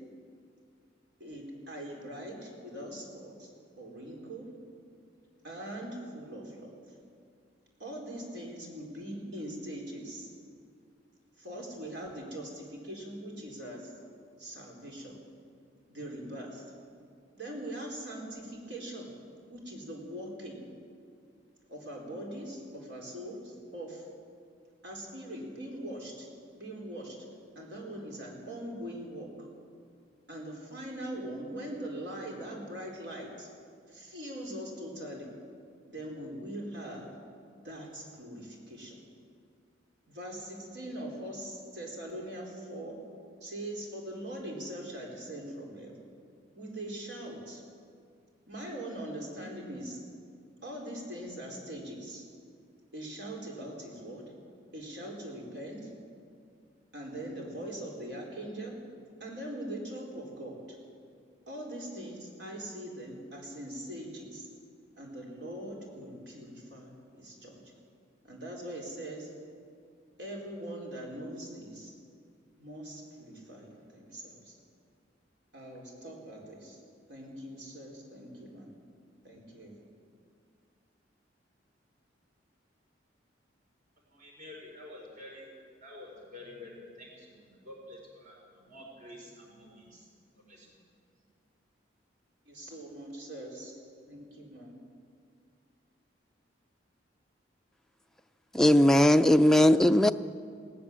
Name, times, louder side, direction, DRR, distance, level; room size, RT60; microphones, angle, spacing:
voice 1, 1.2-3.5 3.8-4.5 5.4-6.8 7.8-10.3 11.4-13.9 14.4-15.1 15.9-16.6 17.4-19.1 19.5-20.6 21.7-24.0 24.8-26.3 26.6-27.2 27.5-29.3 30.3-33.5 33.9-35.3 35.9-37.1 37.6-39.0 40.1-43.0 43.4-46.0 46.6-47.6 48.5-50.0 50.6-52.2 52.9-54.3 54.7-55.9 56.9-58.8 59.2-60.8 61.5-64.5 64.9-66.9 67.2-67.6 68.2-69.3 70.2-71.9 72.6-74.6 75.5-76.8 77.1-78.7 79.2-80.0 92.5-93.7 94.1-94.7, right 1 dB, 65° right, -1 dB, 4.6 m, -41 dB
voice 2, 84.1-85.5 85.8-90.1 90.3-90.8, left 1 dB, 45° right, -1 dB, 4.2 m, -49 dB
voice 3, 98.5-100.1, left 1 dB, 5° left, 7 dB, 0.5 m, -19 dB
19.5 x 17.5 x 7.5 m, 2.2 s
head